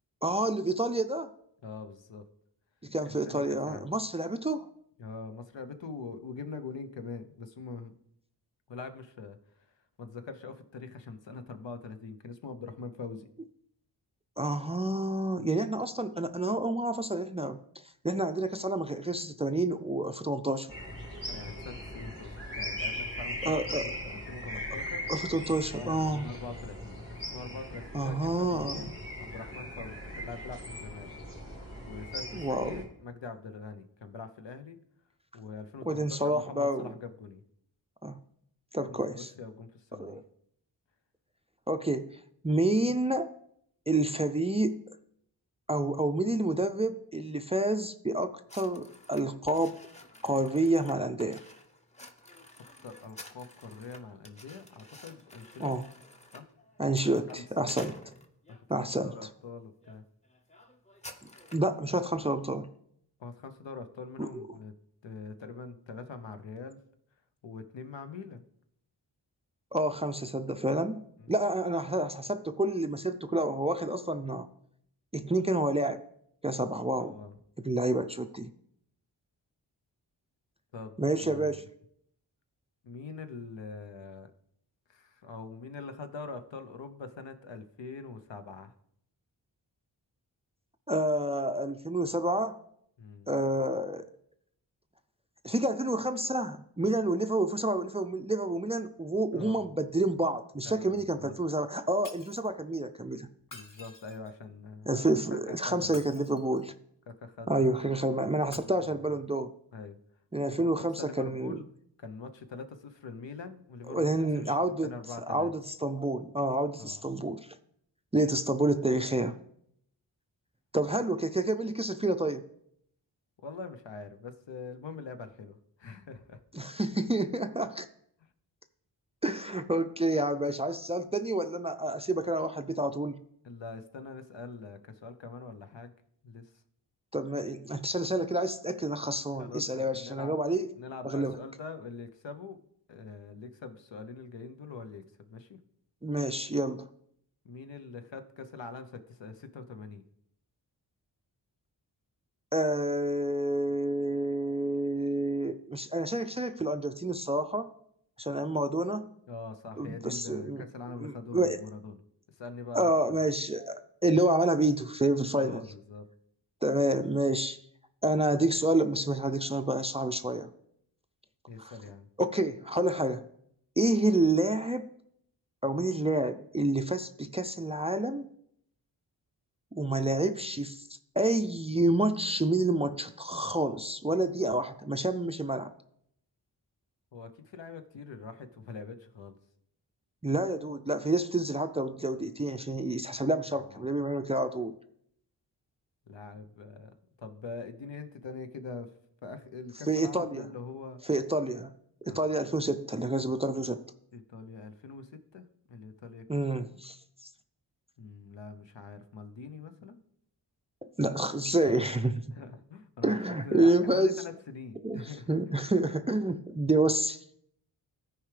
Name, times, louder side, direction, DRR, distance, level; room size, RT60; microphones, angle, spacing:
voice 1, 0.2-1.3 2.9-4.7 14.4-17.6 18.0-20.7 23.4-23.9 25.1-26.2 27.9-28.9 32.4-32.8 35.9-36.9 38.0-38.2 38.7-39.3 39.9-40.2 41.7-43.3 43.9-44.8 45.7-49.8 50.2-51.4 55.6-55.9 56.8-58.0 58.7-59.1 61.5-62.7 64.2-64.5 69.7-71.0 71.3-74.5 75.1-76.0 76.4-77.2 77.6-78.5 81.0-81.6 90.9-92.6 93.3-94.1 95.4-103.3 104.9-106.7 107.5-109.5 110.3-111.6 113.9-114.9 115.3-117.5 118.1-119.4 120.7-122.4 126.5-127.9 129.2-133.2 137.1-140.7 141.0-141.3 146.0-146.9 152.5-157.7 158.2-159.1 159.8-160.6 161.0-161.6 162.7-165.6 166.6-167.6 168.0-170.5 171.6-171.7 172.2-173.2 173.8-174.9 175.6-178.3 179.7-180.9 181.2-185.7 190.2-194.8 199.9-200.4 201.1-201.7 202.0-203.8 206.3-207.0 207.2-207.3 211.0-212.4 213.0-214.2 214.8-217.2, right 1 dB, 15° right, 10 dB, 0.4 m, -29 dB
voice 2, 1.6-2.3 3.1-3.9 5.0-7.9 8.7-9.7 10.0-13.3 21.3-25.1 25.7-31.1 31.5-31.6 31.9-34.8 35.3-37.4 38.8-40.2 52.8-55.7 56.3-56.5 57.3-57.4 58.5-60.0 63.2-64.7 65.0-66.8 67.4-68.4 71.2-71.4 77.1-77.3 80.7-81.6 82.8-84.3 84.9-88.7 93.0-93.3 99.3-99.7 100.6-101.3 103.5-104.9 105.3-106.0 107.1-108.2 108.5-108.6 108.9-109.2 109.7-110.0 110.5-111.7 112.0-114.6 114.8-115.5 116.8-117.0 120.9-121.1 123.4-126.8 133.4-135.9 136.2-136.5 139.4-140.4 140.8-142.6 142.9-145.6 147.4-150.0 159.3-162.0 162.3-163.3 165.3-166.1 171.5-172.1 187.1-189.4 193.5-193.9 196.1-196.9 197.2-198.9 199.2-201.0 202.1-202.2 204.1-206.2 206.7-206.8 208.0-210.0 212.3-213.2 213.4-215.4, left 4 dB, 70° left, 8 dB, 0.8 m, -43 dB
sound 1, 20.7-32.8, left 1 dB, 85° left, 3.7 m, -39 dB
sound 2, 48.5-58.6 59.2-59.5 59.8-60.0 60.2-61.7, left 1 dB, 15° left, 0.9 m, -51 dB
Shatter, 102.0-102.5 103.4-104.4 105.8-106.7 108.4-108.6, left 2 dB, 45° left, 1.4 m, -49 dB
13.5 x 4.7 x 3.3 m, 0.70 s
cardioid pair, 45°, 46 cm